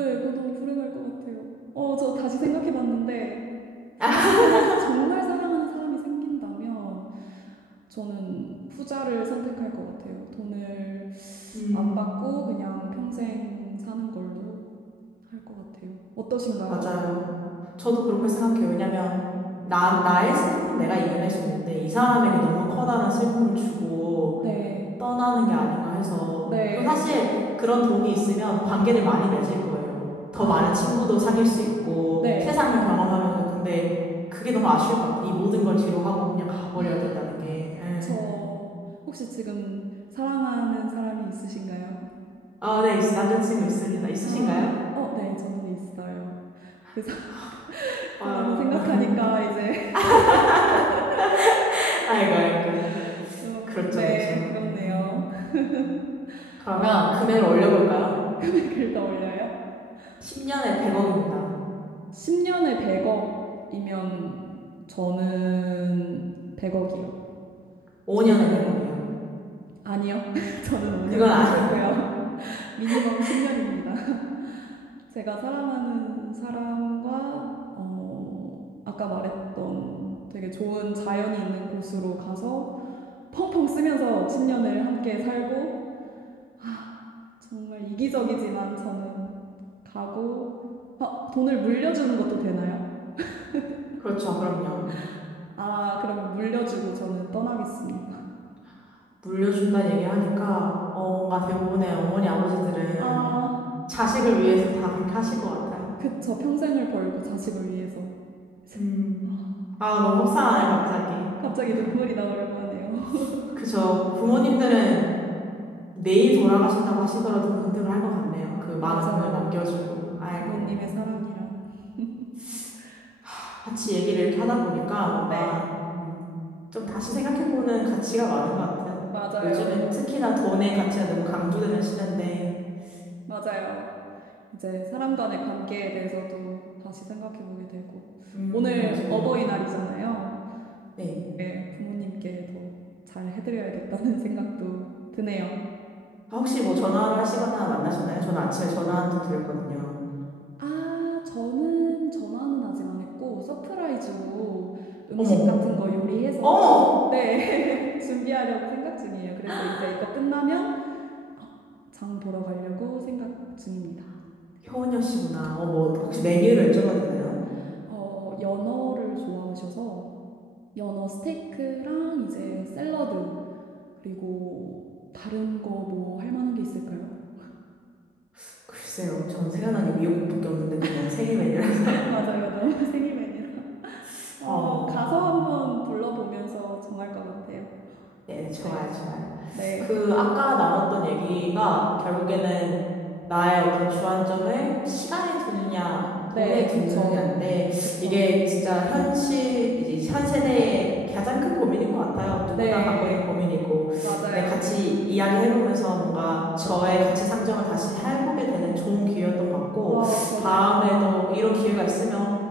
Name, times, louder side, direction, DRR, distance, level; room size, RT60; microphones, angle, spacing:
voice 1, 0.0-3.4 4.1-7.6 7.9-14.6 15.3-16.9 22.2-22.4 24.4-24.9 26.4-27.1 30.4-30.8 32.2-32.5 36.8-37.2 38.0-38.7 39.1-39.8 40.1-42.1 44.2-51.6 52.7-55.9 56.3-57.0 58.4-59.5 60.0-60.2 62.1-63.3 63.7-64.6 64.9-66.3 66.6-67.1 68.3-68.9 69.8-72.0 72.4-74.8 75.1-77.5 77.8-78.6 78.9-80.1 80.3-83.0 83.3-85.7 86.6-87.0 87.5-89.4 89.9-90.5 91.0-92.8 93.2-93.8 94.9-95.2 95.6-98.2 103.0-103.6 106.0-108.2 108.7-108.8 109.2-109.5 111.4-113.6 118.8-119.5 120.4-121.6 122.0-122.3 122.8-123.1 125.3-125.6 129.1-130.0 133.3-133.9 134.6-140.6 141.4-142.8 143.1-144.9 145.1-145.5 150.6-156.8 157.1-161.1 161.4-161.5 161.9-163.3 163.6-164.0 167.5-170.1 170.8-173.3 174.0-174.8 175.1-177.1 177.4-177.5 180.8-181.5 181.8-188.0 188.6-188.8 189.5-189.9 196.3-197.3 198.0-198.2 202.5-203.3 204.0-204.6 209.9-210.7, right 4 dB, 55° right, 2 dB, 0.4 m, -29 dB
voice 2, 4.0-4.8 11.5-12.0 16.7-17.3 17.8-19.1 19.6-24.3 25.0-26.5 26.8-27.2 27.6-30.0 30.3-33.9 34.3-38.2 42.6-44.7 46.8-46.9 47.3-47.5 48.2-49.1 49.9-50.8 51.2-52.8 53.3-53.4 53.7-55.2 56.6-58.1 60.2-61.5 68.1-69.0 71.1-71.6 72.8-73.4 94.0-94.9 99.2-103.3 103.9-105.9 108.7-109.2 109.8-111.3 113.6-115.2 116.0-120.8 122.5-122.6 123.2-125.6 125.9-126.3 126.7-129.0 129.4-129.8 130.1-132.5 138.3-139.3 141.0-141.2 146.3-149.9 155.2-155.5 156.4-156.9 159.5-159.9 164.6-167.4 178.4-180.2 180.4-182.0 184.1-185.2 188.3-189.6 189.9-192.8 193.2-196.1 196.4-212.3, equal, 5° right, -5 dB, 1.5 m, -23 dB
8.1 x 3.0 x 4.9 m, 2.2 s
wide cardioid pair, 95°, 18 cm